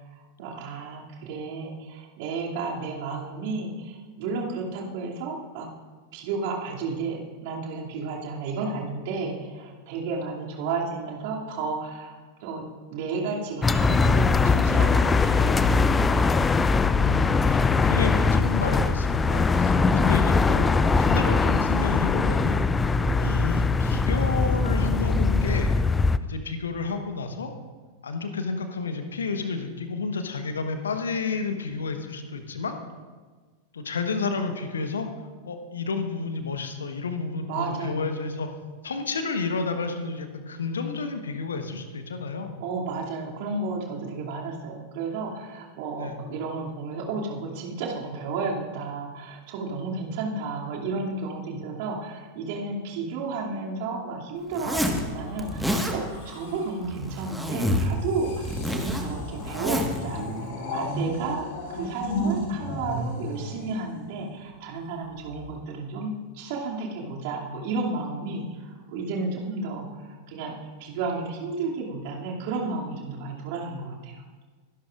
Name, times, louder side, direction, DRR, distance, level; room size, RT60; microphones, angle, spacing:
voice 1, 0.4-5.7 6.1-16.3 19.8-20.6 23.0-23.5 37.5-38.2 42.6-74.2, right 4 dB, 50° right, -2 dB, 2.6 m, -32 dB
sound 1, 13.6-26.2, left 4 dB, 15° left, 0.4 m, -21 dB
voice 2, 17.0-22.7 23.2-25.7 26.2-27.5 28.0-32.8 33.7-35.1 35.4-38.5 38.8-42.6 46.0-46.2, left 4 dB, 70° left, 7 dB, 1.2 m, -31 dB
Zipper (clothing), 54.5-55.0 55.4-56.0 56.8-58.0 58.2-60.0, equal, ahead, 1.5 m, -28 dB
sound 2, 54.7-56.8 57.9-64.3 65.2-65.6, left 1 dB, 50° left, 2.1 m, -34 dB
22.5 x 11.5 x 2.5 m, 1.4 s
figure-of-eight pair, 90°, 0 cm